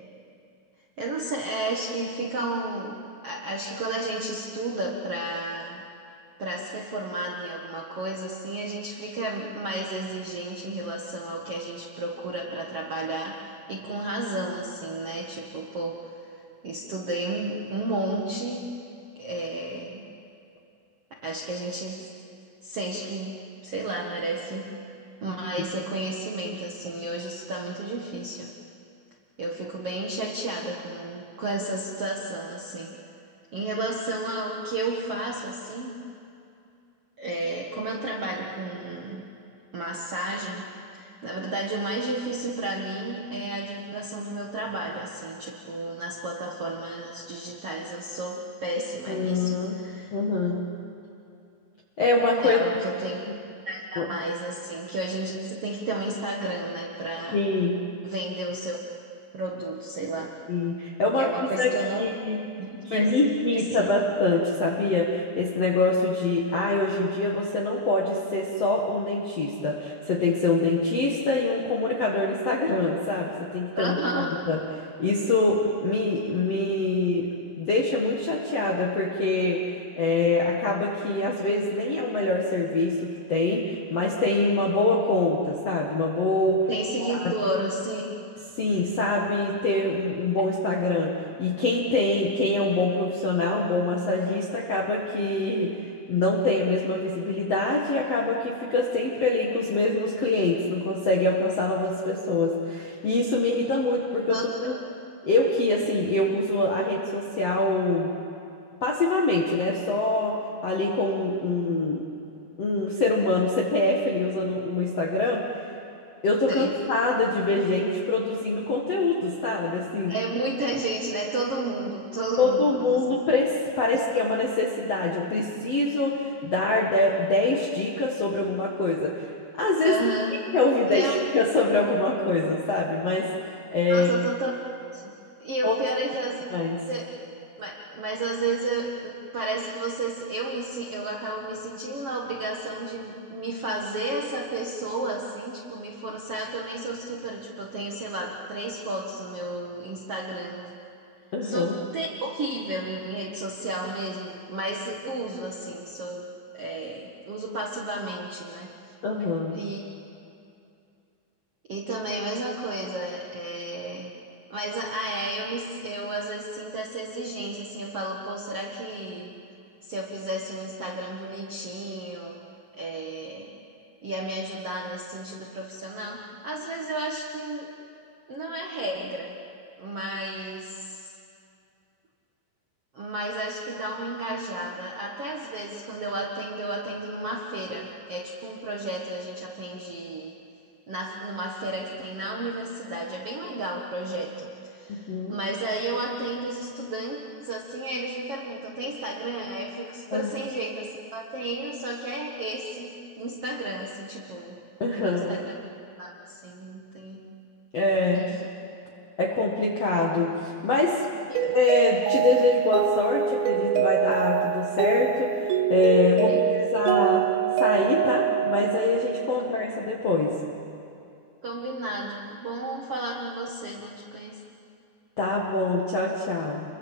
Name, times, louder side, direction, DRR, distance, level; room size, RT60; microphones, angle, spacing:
voice 1, 1.0-3.0 3.2-5.8 6.4-16.0 16.3-18.7 19.2-20.0 21.2-22.1 22.6-24.8 25.2-28.5 29.4-32.9 33.5-36.0 37.2-39.3 39.7-50.1 52.4-53.2 53.7-57.4 58.0-58.8 59.3-60.3 61.1-62.1 62.6-63.1 63.5-63.9 73.7-74.5 86.7-88.1 104.3-104.8 116.5-116.8 120.1-123.0 123.9-124.0 129.8-130.3 130.9-131.2 133.9-134.5 134.9-135.1 135.4-136.4 136.9-137.1 137.6-150.7 151.4-156.3 156.5-158.7 159.5-159.8 161.7-164.1 164.5-169.3 169.8-172.4 172.8-173.5 174.0-177.7 178.3-179.3 179.8-181.1 182.9-190.4 190.9-204.6 204.9-205.5 206.0-207.3 208.1-208.4 211.3-211.4 216.1-216.7 221.4-224.4, right 2 dB, 60° right, -1 dB, 1.5 m, -32 dB
voice 2, 49.1-49.8 50.1-50.7 52.0-52.7 54.0-54.1 57.3-57.8 60.5-61.3 61.6-61.7 62.0-62.4 62.8-77.3 77.6-86.7 87.4-87.5 88.6-95.8 96.1-104.7 105.2-108.1 108.8-112.0 112.6-115.5 116.2-120.1 122.4-129.3 129.6-130.0 130.5-134.1 135.6-135.8 136.5-136.8 151.3-151.7 159.0-159.6 194.9-195.4 200.1-200.3 204.8-205.4 207.7-208.2 209.2-211.0 211.4-216.3 216.6-217.3 217.6-220.4 225.2-226.6, left 2 dB, 50° left, -1 dB, 2.0 m, -25 dB
Mallet percussion, 211.4-219.5, right 9 dB, 85° right, 3.4 m, -24 dB
29.5 x 23.0 x 7.6 m, 2.6 s
omnidirectional pair, 5.2 m